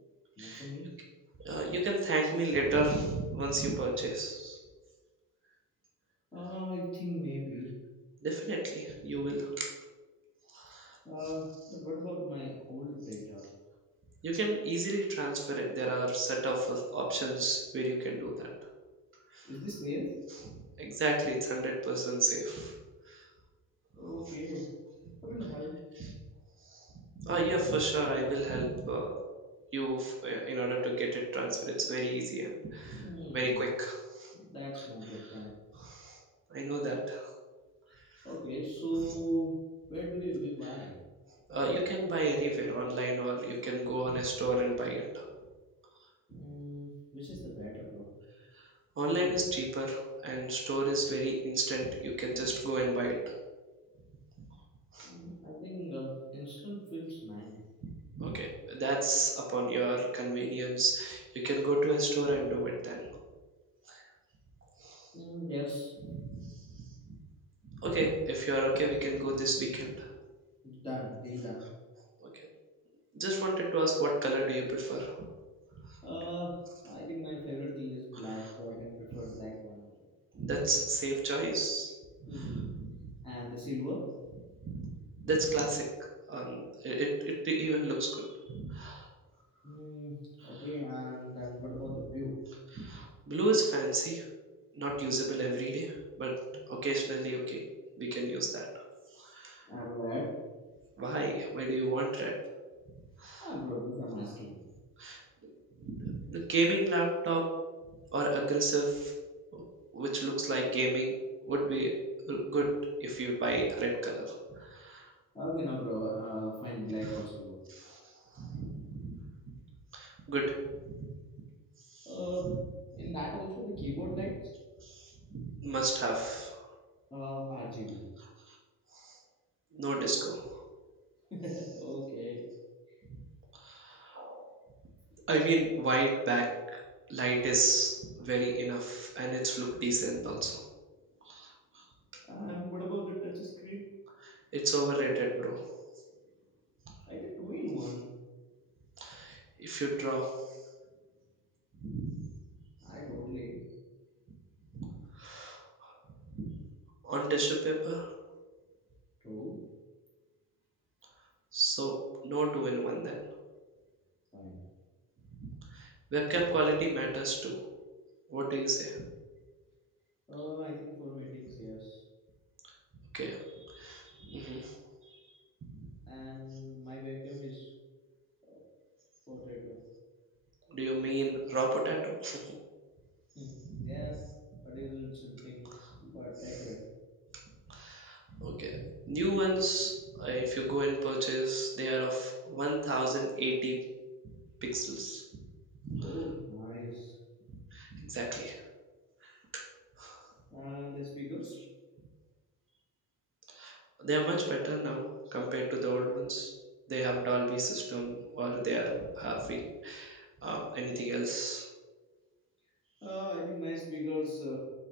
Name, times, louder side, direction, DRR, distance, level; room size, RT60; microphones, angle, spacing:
voice 1, 0.4-1.0 6.3-7.8 11.0-13.5 19.5-20.2 24.0-24.7 25.2-25.8 32.9-33.6 34.4-35.5 38.2-39.6 39.9-40.9 46.3-48.1 55.0-57.6 65.1-65.9 70.6-71.6 76.0-79.9 82.3-82.7 83.2-84.1 89.6-92.4 96.5-96.9 99.7-100.4 103.4-104.6 115.3-117.6 122.1-122.6 122.9-124.4 127.1-128.0 131.3-132.4 142.3-143.9 147.1-148.2 152.8-153.6 159.2-159.6 164.3-164.6 170.3-172.0 176.1-177.7 178.5-178.6 179.3-179.8 183.3-184.2 184.6-185.7 186.0-186.8 196.0-197.2 200.5-201.6 213.0-214.6, equal, 15° left, -8 dB, 2.1 m, -39 dB
voice 2, 1.4-4.6 8.2-9.7 10.5-11.0 11.2-11.3 14.2-18.5 19.3-19.5 20.8-22.7 23.1-23.2 26.0-26.1 26.7-26.9 27.2-29.1 29.7-33.1 33.3-34.3 34.7-34.9 35.2-35.3 35.7-36.2 36.5-37.3 38.1-38.3 41.5-45.3 48.5-48.6 49.0-53.3 54.4-54.5 54.9-55.1 57.8-63.1 63.9-64.0 64.8-65.1 66.1-66.8 67.7-70.1 72.2-72.5 73.1-75.2 75.9-76.0 78.3-78.5 80.3-81.9 82.2-83.1 84.6-84.9 85.2-85.8 86.3-89.1 90.4-90.6 92.7-94.2 94.7-96.3 96.7-97.6 98.0-98.7 99.1-99.6 101.0-102.4 103.2-103.5 105.0-105.2 105.8-107.4 108.1-109.1 109.5-109.6 109.9-111.1 111.4-111.9 112.3-112.7 113.0-115.1 117.0-117.1 117.7-119.2 119.5-119.6 119.9-120.6 120.9-121.1 121.9-122.1 122.4-122.6 123.0-123.1 124.1-124.2 124.8-126.7 128.5-128.6 128.9-129.2 129.7-130.6 133.1-133.2 133.5-134.4 135.3-136.5 136.7-136.8 137.1-140.6 141.2-141.8 142.1-142.2 144.2-145.7 149.0-150.6 151.8-152.3 154.7-154.9 155.2-155.9 156.4-156.5 157.0-158.1 161.5-161.9 162.2-163.2 165.7-167.6 168.3-168.9 173.1-174.8 175.1-175.2 175.6-175.9 180.7-182.6 183.7-184.1 185.7-185.9 186.4-186.7 187.7-193.8 194.6-195.2 195.8-196.0 197.7-198.6 199.2-199.7 200.0-200.3 203.5-206.5 206.9-211.7, right 2 dB, 35° right, 0 dB, 1.1 m, -32 dB
7.2 x 4.6 x 3.5 m, 1.3 s
cardioid pair, 165°, 36 cm